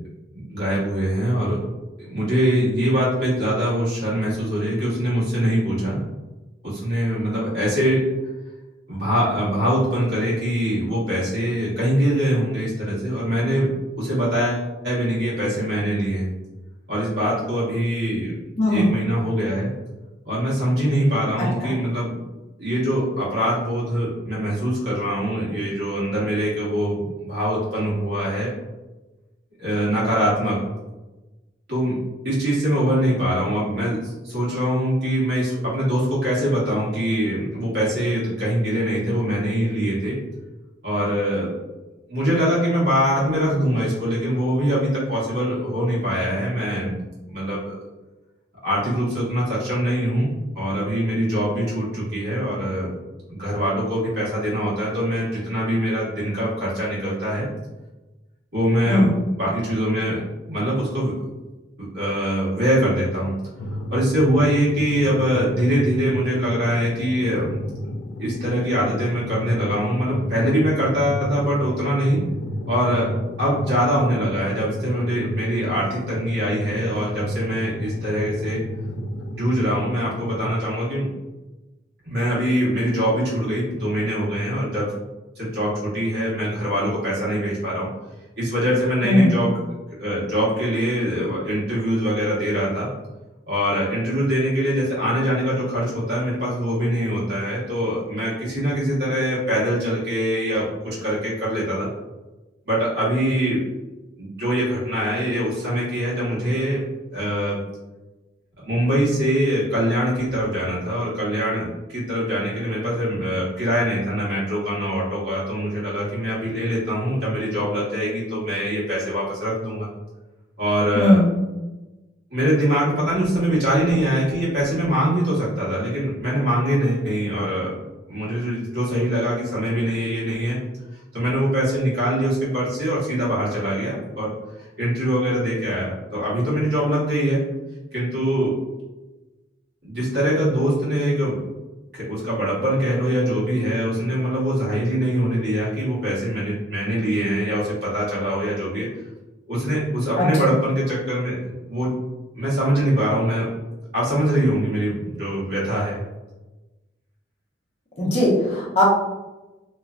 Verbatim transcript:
गायब हुए हैं और मुझे ये बात पे ज़्यादा वो शर्म महसूस हो रही है कि उसने मुझसे नहीं पूछा। उसने मतलब ऐसे भा भाव उत्पन्न करे कि वो पैसे कहीं गिर गए होंगे इस तरह से और मैंने उसे बताया भी नहीं कि ये पैसे मैंने लिए हैं। और इस बात को अभी हुँ, एक हुँ। महीना हो गया है और मैं समझ ही नहीं पा रहा हूँ अच्छा। कि मतलब ये जो अपराध बोध मैं महसूस कर रहा हूँ, ये जो अंदर मेरे एक वो भाव उत्पन्न हुआ है अ, नकारात्मक, तो इस चीज़ से मैं उभर नहीं पा रहा हूँ। अब मैं सोच रहा हूँ कि मैं इस अपने दोस्त को कैसे बताऊँ कि वो पैसे कहीं गिरे नहीं थे, वो मैंने ही लिए थे और मुझे लगा कि मैं बाद में रख दूँगा इसको, लेकिन वो भी अभी तक पॉसिबल हो नहीं पाया है। मैं मतलब आर्थिक रूप से उतना सक्षम नहीं हूँ और अभी मेरी जॉब भी छूट चुकी है और घरवालों को भी पैसा देना होता है, तो मैं जितना भी मेरा दिन का खर्चा निकलता है, वो मैं हुँ। बाकी चीज़ों में मतलब उसको अ, व्यय कर देता हूँ। और इससे हुआ ये कि अब धीरे-धीरे मुझे लग रहा है कि अ, इस तरह की आदतें मैं करने लगा हूँ। मतलब पहले भी मैं करता था बट उतना नहीं और अब ज़्यादा होने लगा है। जब से मुझे मेरी आर्थिक तंगी आई है और जब से मैं इस तरह से जूझ रहा हूँ, मैं आपको बताना चाहूँगा कि मैं अभी मेरी जॉब भी छूट गई, दो महीने हो गए हैं और जब से जॉब छूटी है, मैं घरवालों को पैसा नहीं भेज पा रहा हूँ। इस वजह से मैं हुँ, नई-नई हुँ। जॉब अ, जॉब के लिए अ, इंटरव्यूज़ वगैरह दे रहा था और इंटरव्यू देने के लिए जैसे आने-जाने का जो खर्च होता है, मेरे पास वो भी नहीं होता है, तो मैं किसी न किसी तरह पैदल चल के या कुछ करके कर लेता था। बट अभी जो ये घटना है, ये उस समय की है जब मुझे अ मुंबई से कल्याण की तरफ जाना था और कल्याण की तरफ जाने के लिए मेरे पास अ, किराया नहीं था, ना मेट्रो का, ना ऑटो का, तो मुझे लगा कि मैं अभी ले लेता हूँ, जब मेरी जॉब लग जाएगी तो मैं ये पैसे वापस रख दूँगा। और अ, हुँ। मेरे दिमाग में पता नहीं उस समय विचार ही नहीं आया कि ये पैसे मैं माँग भी तो सकता था, लेकिन मैंने माँगे नहीं और मुझे जो जो सही लगा कि समय भी नहीं है, ये नहीं है, तो मैंने वो पैसे निकाल लिए उसके पर्स से और सीधा बाहर चला गया और इंटरव्यू वगैरह दे के आया। तो अभी तो मेरी जॉब लग गई है, किंतु जिस तरह का दोस्त ने एक ख उसका बड़प्पन कह लो या जो भी है, उसने मतलब वो ज़ाहिर ही नहीं होने दिया कि वो पैसे मैंने मैंने लिए हैं या उसे पता चला हो या जो भी है। उसने उस अपने अच्छा। बड़प्पन के चक्कर में वो मैं समझ नहीं पा रहा हूँ मैं आप समझ रही होंगी मेरी जो व्यथा है। जी।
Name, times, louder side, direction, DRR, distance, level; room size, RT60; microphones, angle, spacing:
voice 1, 0.3-1.6 2.0-6.0 6.6-8.0 8.9-13.7 14.0-16.3 16.9-18.4 18.7-19.7 20.2-22.2 22.6-28.5 29.6-30.6 31.7-32.0 32.2-40.2 40.8-41.5 42.1-47.0 47.3-47.7 48.6-52.9 53.3-57.5 58.5-61.1 61.8-63.3 63.9-67.6 68.2-72.2 72.7-73.1 73.4-78.6 79.3-81.1 82.0-84.9 85.3-87.9 88.4-89.5 90.0-92.9 93.5-101.9 102.7-103.6 104.2-106.8 107.1-107.6 108.6-119.9 120.6-121.2 122.3-127.7 128.1-130.6 131.1-134.3 134.8-137.4 137.9-138.5 139.8-141.4 141.9-148.9 149.5-151.3 151.7-151.9 152.3-153.5 153.9-156.0, equal, 65° right, -8 dB, 1.4 m, -23 dB
voice 2, 18.6-18.9 21.4-21.7 58.9-59.1 89.0-89.3 120.9-121.3 150.2-150.3 158.0-158.8, left 1 dB, 40° left, -5 dB, 0.7 m, -19 dB
sound 1, 63.6-80.5, equal, 70° left, 0.3 m, -31 dB
3.0 x 2.2 x 2.5 m, 1.1 s
head